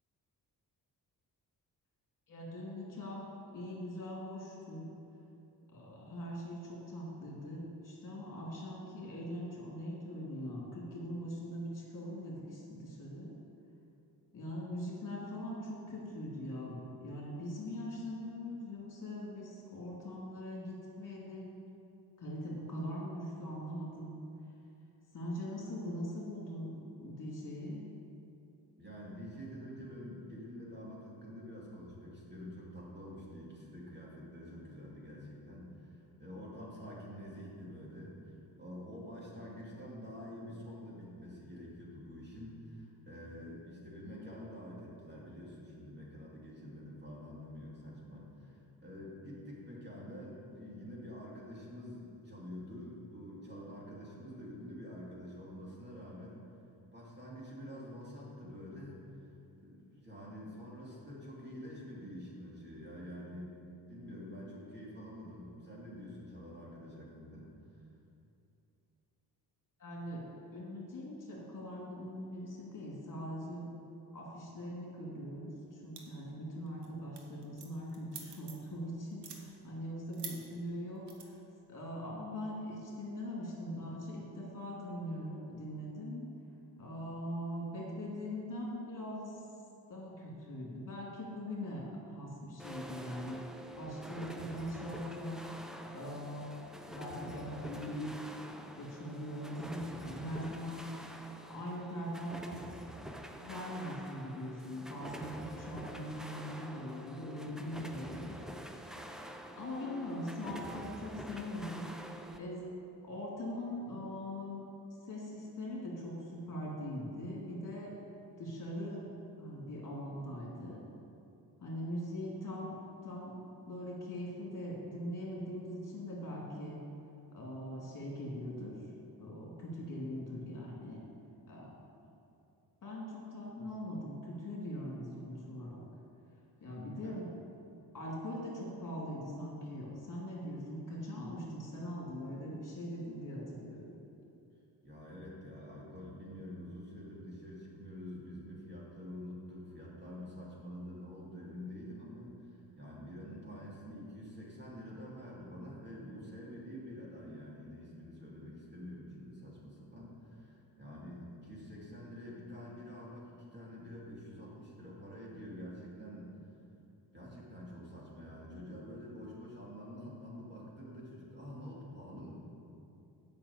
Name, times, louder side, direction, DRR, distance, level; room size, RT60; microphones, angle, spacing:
voice 1, 2.3-4.9 5.7-13.3 14.3-21.4 22.2-24.2 25.1-27.8 69.8-70.2 70.5-73.7 74.1-81.4 81.7-86.3 86.8-89.4 89.9-95.4 95.9-96.5 97.0-98.1 98.8-101.1 101.5-102.6 103.3-108.4 109.6-111.9 112.4-112.7 113.0-114.6 115.0-117.9 118.4-119.1 119.4-120.8 121.6-122.8 123.0-123.4 123.6-126.8 127.3-128.7 129.2-131.0 131.5-131.7 132.8-135.8 136.6-137.3 137.9-143.9, equal, 50° left, -4 dB, 2.7 m, -41 dB
voice 2, 28.8-56.4 56.9-59.0 59.6-63.6 63.9-67.8 137.0-137.2 144.8-166.3 167.1-172.4, equal, 25° right, -5 dB, 2.7 m, -47 dB
sound 1, 76.0-76.3 76.7-76.9 77.2-78.7 79.1-79.4 80.1-80.4 81.1-81.2, right 6 dB, 85° right, 1.3 m, -45 dB
sound 2, 92.6-112.4, equal, ahead, 0.5 m, -47 dB
8.7 x 5.9 x 8.1 m, 2.7 s
wide cardioid pair, 120°, 41 cm